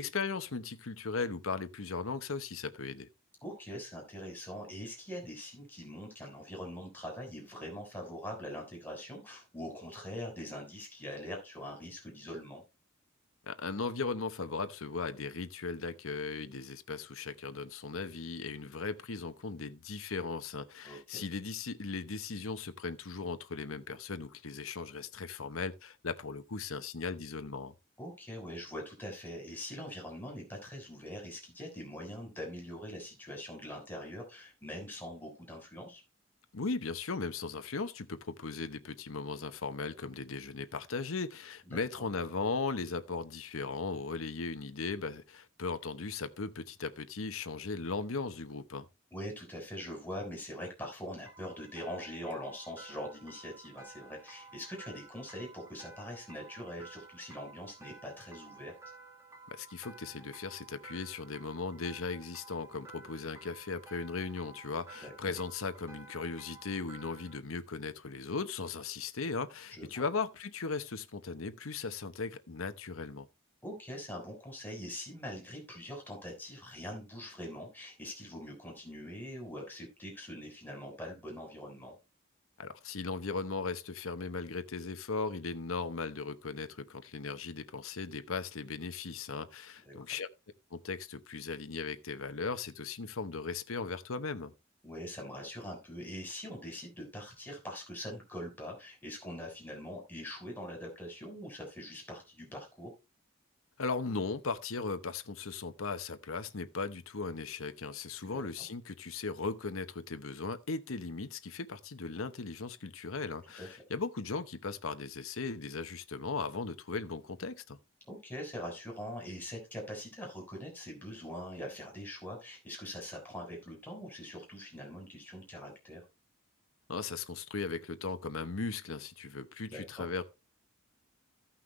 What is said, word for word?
Expérience multiculturelle ou parler plusieurs langues, ça aussi, ça peut aider. Ok, c'est intéressant. Et est-ce qu'il y a des signes qui montrent qu'un environnement de travail est vraiment favorable à l'intégration ou au contraire des indices qui alertent sur un risque d'isolement? Un un environnement favorable se voit à des rituels d'accueil, des espaces où chacun donne son avis et une vraie prise en compte des différences, hein. Ok. Si les, déci- les décisions se prennent toujours entre les mêmes personnes ou que les échanges restent très formels, là pour le coup c'est un signal d'isolement, hein. Ok, ouais, je vois tout à fait. Et si l'environnement n'est pas très ouvert, est-ce qu'il y a des moyens d'améliorer la situation de l'intérieur, même sans beaucoup d'influence? Oui, bien sûr, même sans influence, tu peux proposer des petits moments informels comme des déjeuners partagés, mettre en D'accord. avant les apports différents, relayer une idée, bah, peu entendu, ça peut petit à petit changer l'ambiance du groupe, hein. Ouais, tout à fait, je vois, mais c'est vrai que parfois on a peur de déranger en lançant ce genre d'initiative, hein, c'est vrai. Est-ce que tu as des conseils pour que ça paraisse naturel, surtout si l'ambiance n'est pas très ouverte? Bah, ce qu'il faut que tu essayes de faire, c'est t'appuyer sur des moments déjà existants, comme proposer un café après une réunion, tu vois. D'accord, Présente ça comme une curiosité ou une envie de mieux connaître les autres, sans insister, hein. je Et tu vas vois. voir, plus tu restes spontané, plus ça s'intègre naturellement. Ok, c'est un bon conseil. Et si malgré plusieurs tentatives, rien ne bouge vraiment, est-ce qu'il vaut mieux continuer ou accepter que ce n'est finalement pas le bon environnement? Alors, si l'environnement reste fermé malgré tes efforts, il est normal de reconnaître quand l'énergie dépensée dépasse les bénéfices, hein. Donc, D'accord. chercher un contexte plus aligné avec tes valeurs, c'est aussi une forme de respect envers toi-même. Ouais, ça me rassure un peu. Et si on décide de partir parce que ça ne colle pas, est-ce qu'on a finalement échoué dans l'adaptation ou ça fait juste partie du parcours? Alors non, partir euh, parce qu'on ne se sent pas à sa place n'est pas du tout un échec, hein. C'est souvent le D'accord, signe que tu sais reconnaître tes besoins et tes limites, ce qui fait partie de l'intelligence culturelle, hein. tout à fait. Il y a beaucoup de gens qui passent par des essais et des ajustements avant de trouver le bon contexte. Ok, c'est rassurant. Et cette capacité à reconnaître ses besoins et à faire des choix, est-ce que ça s'apprend avec le temps ou c'est surtout finalement une question de caractère? Hein, ça se construit avec le temps comme un muscle, hein, si tu veux. Plus tu D'accord. travailles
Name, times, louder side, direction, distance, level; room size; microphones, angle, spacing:
voice 1, 0.0-3.1 13.5-27.7 36.5-48.9 59.5-73.3 82.6-90.3 90.7-94.5 103.8-117.8 126.9-130.2, left 4 dB, 85° left, 0.9 m, -37 dB
voice 2, 3.4-12.6 20.8-21.2 28.0-36.0 41.7-42.1 49.1-58.7 65.0-65.3 69.7-70.1 73.6-81.9 89.9-90.0 94.8-102.9 108.2-108.4 113.6-113.7 118.1-126.0 129.6-130.1, equal, 10° left, 3.7 m, -43 dB
sound 1, 51.3-67.4, right 3 dB, 15° right, 1.4 m, -53 dB
15.0 x 5.8 x 3.2 m
head